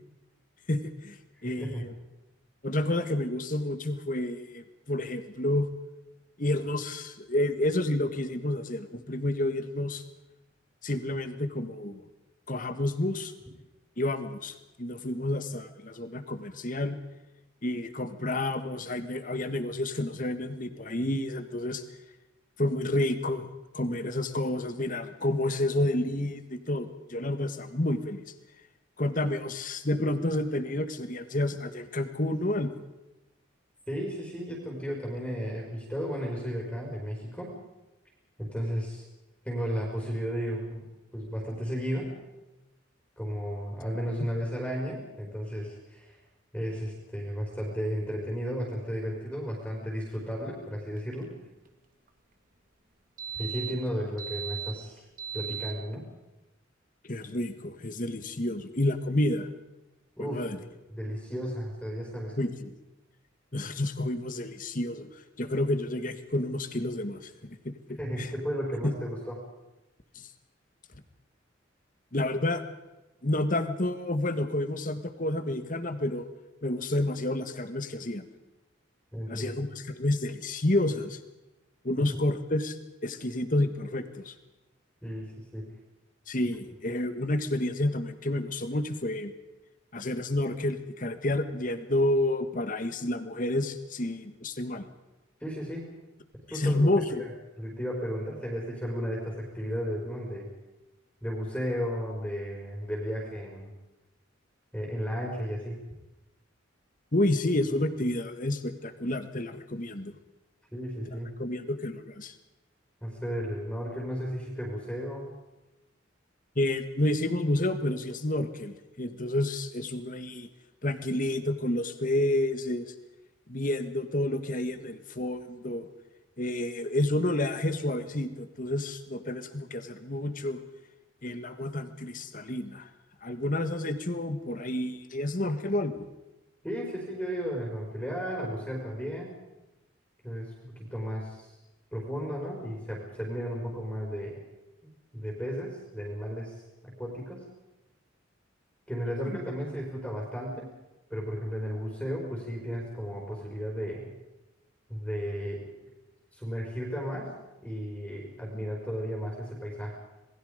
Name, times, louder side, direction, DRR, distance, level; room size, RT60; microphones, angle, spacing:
voice 1, 0.7-1.9 2.6-5.7 6.4-10.0 10.8-12.0 12.5-13.3 14.0-17.0 17.6-21.8 22.6-23.5 23.7-28.3 29.0-32.8 57.0-59.5 60.2-60.6 62.4-62.7 63.5-68.3 68.8-68.9 70.1-70.3 72.1-72.6 73.2-76.3 76.6-78.2 79.3-81.2 81.8-82.8 83.0-84.3 86.3-89.3 89.9-94.9 96.5-97.2 107.1-110.2 111.1-112.4 116.6-120.5 120.8-122.9 123.5-125.9 126.4-130.6 131.2-132.9 133.2-136.1 149.3-149.4 158.5-158.6, left 1 dB, 40° left, 10 dB, 1.7 m, -30 dB
voice 2, 1.4-1.8 33.9-37.5 38.4-39.0 39.4-40.8 41.1-42.2 43.2-46.2 46.5-51.3 53.4-55.0 55.3-56.1 60.2-60.5 60.9-62.3 68.0-69.4 79.1-79.5 82.0-82.1 85.0-85.6 95.4-95.9 96.5-96.9 97.2-97.3 97.6-100.5 101.2-103.7 104.7-105.7 110.7-111.3 113.0-115.3 136.6-139.3 140.2-141.5 141.9-144.4 145.1-146.6 146.8-147.4 148.9-150.7 151.1-154.1 154.9-155.7 156.3-157.3 157.6-159.9, equal, 5° left, -1 dB, 4.8 m, -34 dB
sound 1, 51.0-51.1 51.2-51.3 51.6-51.7 52.1-52.3 53.2-53.7 54.2-55.9, right 9 dB, 40° right, 2.0 m, -36 dB
27.0 x 21.5 x 5.1 m, 1.0 s
head